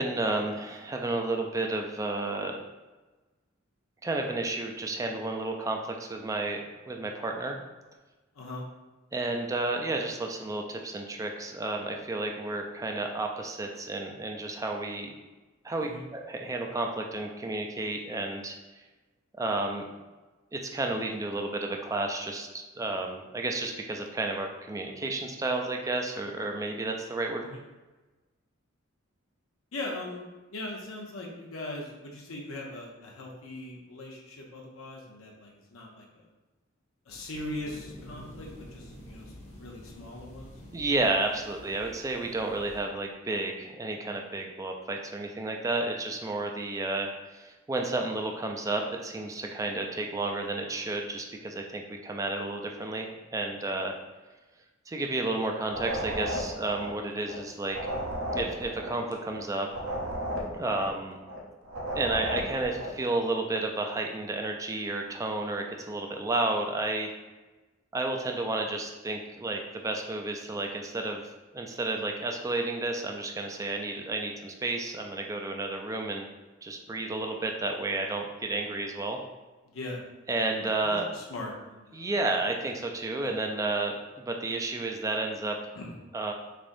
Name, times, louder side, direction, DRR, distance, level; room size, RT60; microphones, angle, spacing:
voice 1, 0.0-2.6 4.0-7.6 9.1-15.2 15.6-18.6 19.4-19.9 20.5-27.4 40.7-54.0 54.9-57.8 58.3-59.7 60.5-61.2 62.0-67.1 67.9-71.2 71.5-76.3 76.6-79.2 80.3-81.1 81.9-85.6 86.1-86.3, right 2 dB, 15° right, 2 dB, 0.3 m, -31 dB
voice 2, 29.7-30.3 30.5-36.2 37.1-39.3 39.5-40.5 79.7-80.0 80.8-82.1 83.2-83.3 85.7-86.0, left 2 dB, 85° left, -1 dB, 0.6 m, -40 dB
sound 1, 37.1-42.8, equal, 35° left, 1.1 m, -48 dB
sound 2, 55.6-63.0, equal, 70° right, 0.7 m, -34 dB
3.6 x 3.4 x 2.5 m, 1.2 s
head